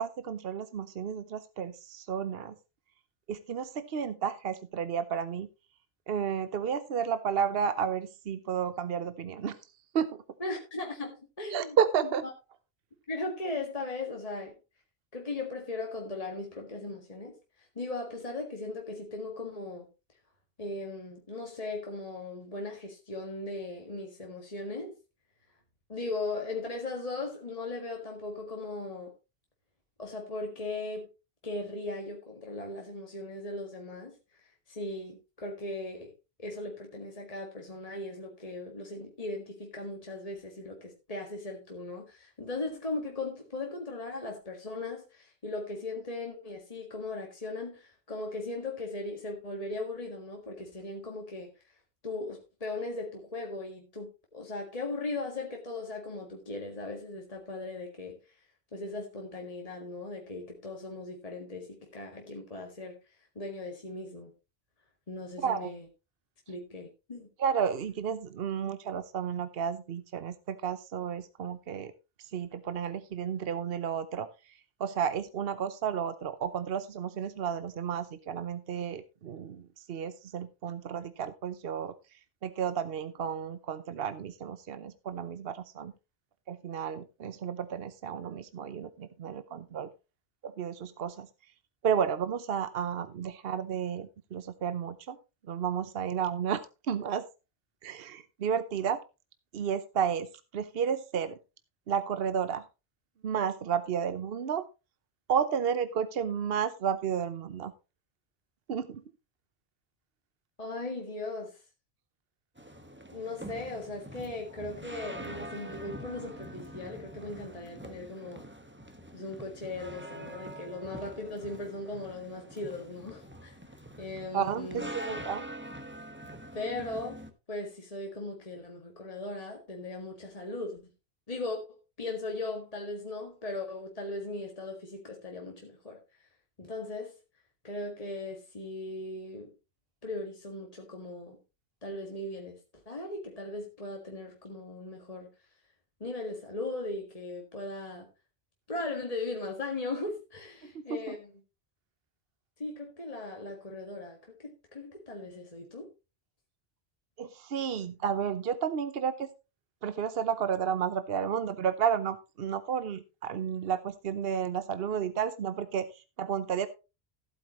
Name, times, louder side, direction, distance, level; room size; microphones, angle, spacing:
voice 1, 0.0-2.5 3.3-5.5 6.1-9.6 9.9-10.2 11.5-12.2 65.4-65.7 67.4-71.9 72.3-74.3 74.8-81.9 82.4-85.9 86.5-89.9 90.4-91.3 91.8-95.2 95.5-97.2 97.8-99.0 99.5-100.3 100.5-101.4 101.9-102.6 103.2-104.6 105.3-107.7 108.7-109.0 124.3-125.4 150.6-151.0 157.2-159.3 159.8-166.7, right 7 dB, 70° right, 1.0 m, -32 dB
voice 2, 10.4-11.8 12.2-12.3 13.1-14.6 15.1-19.9 20.6-24.9 25.9-29.1 30.0-31.1 31.4-36.1 36.4-51.6 52.0-58.4 58.7-63.0 63.4-64.3 65.1-65.8 66.5-67.3 110.6-111.6 113.1-118.5 119.1-123.6 124.0-124.9 126.5-127.2 127.5-130.8 131.3-136.3 136.6-137.2 137.6-139.5 140.0-141.4 141.8-145.3 146.0-148.1 148.7-151.3 152.6-155.9, left 2 dB, 35° left, 1.9 m, -38 dB
sound 1, 112.6-127.3, right 1 dB, 10° right, 1.4 m, -44 dB
15.0 x 8.7 x 3.0 m
omnidirectional pair, 1.0 m